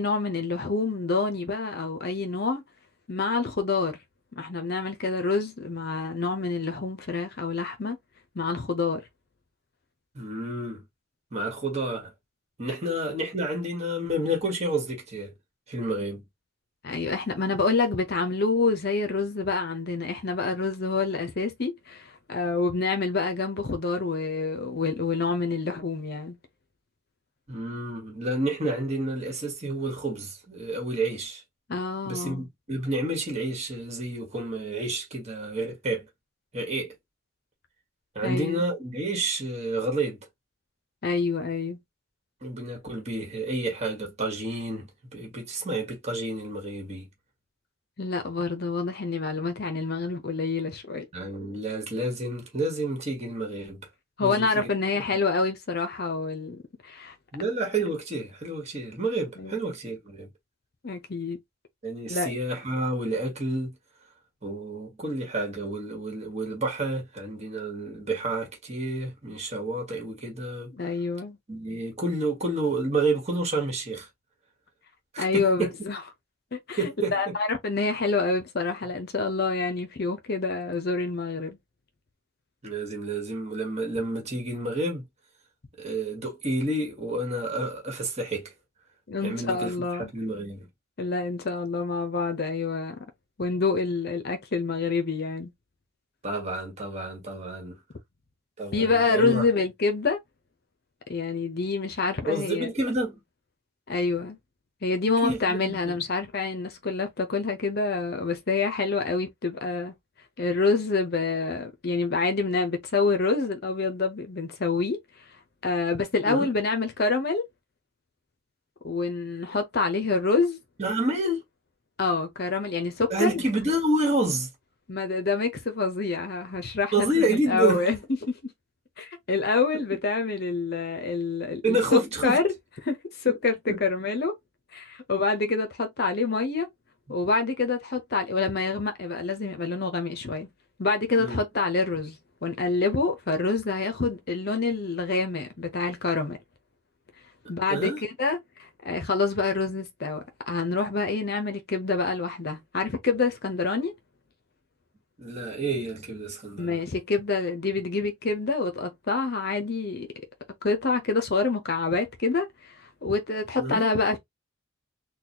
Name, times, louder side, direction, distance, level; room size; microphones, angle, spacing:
voice 1, 0.0-2.6 3.1-4.0 4.4-8.0 8.4-9.0 16.8-26.4 31.7-32.5 38.2-38.6 41.0-41.8 48.0-51.1 54.2-57.1 59.4-59.5 60.8-61.4 62.1-62.3 70.7-71.4 75.2-76.0 76.5-81.6 89.1-90.1 91.0-93.0 93.4-95.5 98.7-100.2 101.1-102.7 103.9-104.4 104.8-109.9 110.4-115.0 115.6-117.5 118.8-120.6 122.0-123.4 124.9-128.5 129.0-132.5 132.8-134.3 134.7-136.7 137.1-140.5 140.8-142.2 142.4-146.4 147.5-147.9 148.2-153.9 156.6-160.1 160.6-162.8 163.0-164.2, left 4 dB, 50° left, 0.7 m, -27 dB
voice 2, 10.1-10.8 11.3-12.1 12.6-15.3 15.7-16.2 27.5-31.4 32.0-36.1 36.5-36.9 38.1-40.2 42.4-47.1 51.1-53.9 54.2-54.7 57.3-60.3 61.8-63.7 64.4-70.7 71.5-74.1 75.1-75.7 76.8-77.3 82.6-85.0 85.8-88.5 89.2-89.7 90.1-90.7 96.2-97.8 98.6-99.4 102.2-103.2 105.2-105.9 116.2-116.5 120.8-121.4 123.1-124.5 126.9-127.9 131.6-132.4 133.3-133.4 133.7-133.8 141.2-141.4 147.7-148.0 155.2-156.8 163.6-163.9, right 2 dB, 30° right, 1.5 m, -29 dB
3.9 x 2.3 x 2.8 m
head